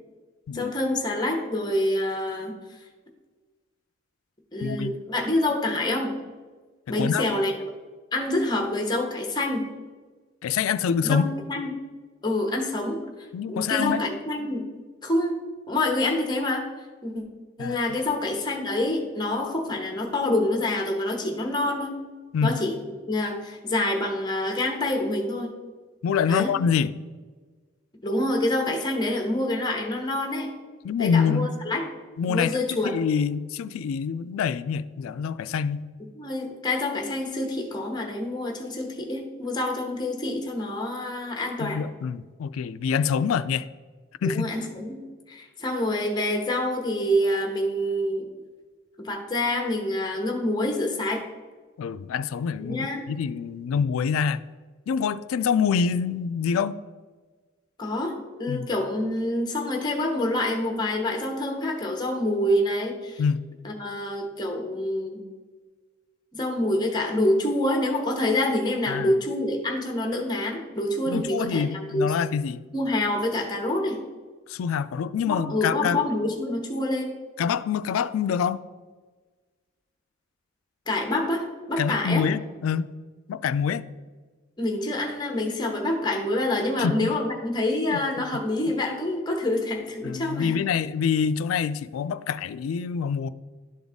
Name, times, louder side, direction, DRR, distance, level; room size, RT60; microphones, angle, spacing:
voice 1, 0.5-2.5 4.5-6.1 6.9-7.7 8.1-9.6 11.0-11.2 11.5-11.7 12.2-13.0 13.5-14.7 15.0-15.4 15.7-16.7 17.0-17.2 17.6-22.0 22.4-22.8 23.1-25.5 26.3-26.5 28.0-30.5 31.0-31.9 32.3-33.0 36.2-41.9 44.2-45.0 45.3-48.3 49.0-51.2 52.6-53.1 57.8-63.2 63.6-65.2 66.3-72.1 72.7-74.0 75.3-77.1 80.9-82.2 84.6-90.6, left 1 dB, 20° left, 2 dB, 0.9 m, -26 dB
voice 2, 4.6-4.9 6.9-7.2 10.4-11.3 13.3-14.0 17.6-17.8 22.3-22.6 26.0-26.9 30.8-31.5 32.2-35.8 41.6-43.7 44.2-44.5 51.8-54.4 54.9-56.8 58.5-58.7 63.2-63.4 68.9-69.2 71.0-72.6 74.5-76.0 77.4-78.6 81.8-82.9 83.3-83.8 86.8-87.1 87.9-88.0 90.0-93.3, left 6 dB, 90° left, 14 dB, 0.3 m, -26 dB
11.5 x 4.0 x 3.5 m, 1.4 s
head